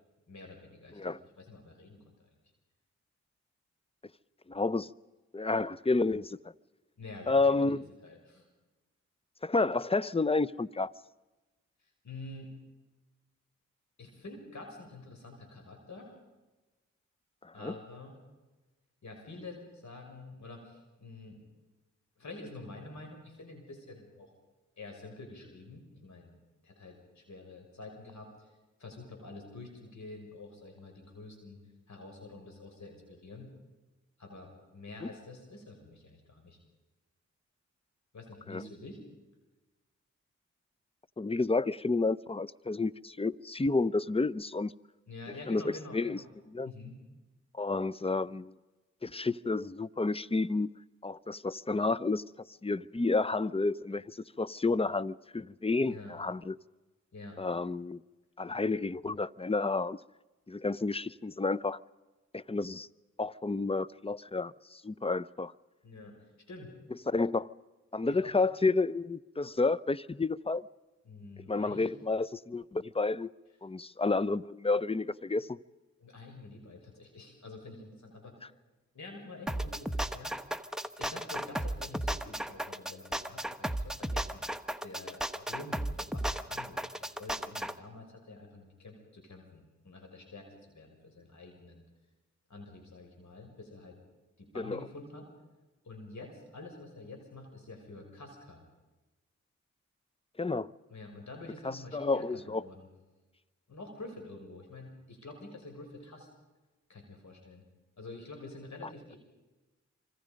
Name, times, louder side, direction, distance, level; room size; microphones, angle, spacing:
voice 1, 0.3-2.0 7.0-7.7 8.0-8.5 12.0-12.5 14.0-16.1 17.5-18.2 19.0-21.4 22.2-24.3 24.8-26.3 26.6-28.5 28.8-31.6 31.9-33.5 34.2-36.6 38.1-39.0 45.1-46.3 46.6-47.0 55.8-56.1 57.1-57.4 65.8-66.7 68.1-68.3 71.0-71.9 76.0-78.5 78.9-80.3 81.0-84.4 84.8-91.8 92.5-94.0 94.4-95.3 95.8-98.6 100.9-102.9 103.7-106.3 106.9-107.6 108.0-109.2, left 2 dB, 70° left, 6.2 m, -48 dB
voice 2, 4.5-4.9 5.3-6.4 7.3-7.8 9.4-10.9 17.4-17.7 35.0-35.1 38.5-38.6 41.2-44.7 45.5-46.2 46.5-46.7 47.6-48.5 49.0-50.7 51.0-52.2 52.6-56.6 57.4-58.0 58.4-60.0 60.5-61.8 62.3-62.9 63.2-65.5 67.1-67.5 67.9-70.7 71.5-73.3 73.6-75.6 94.6-94.8 100.4-100.7 101.6-102.6, left 3 dB, 20° left, 0.7 m, -30 dB
sound 1, 79.5-87.7, right 1 dB, ahead, 1.3 m, -34 dB
28.0 x 25.0 x 5.3 m
cardioid pair, 45°, 30 cm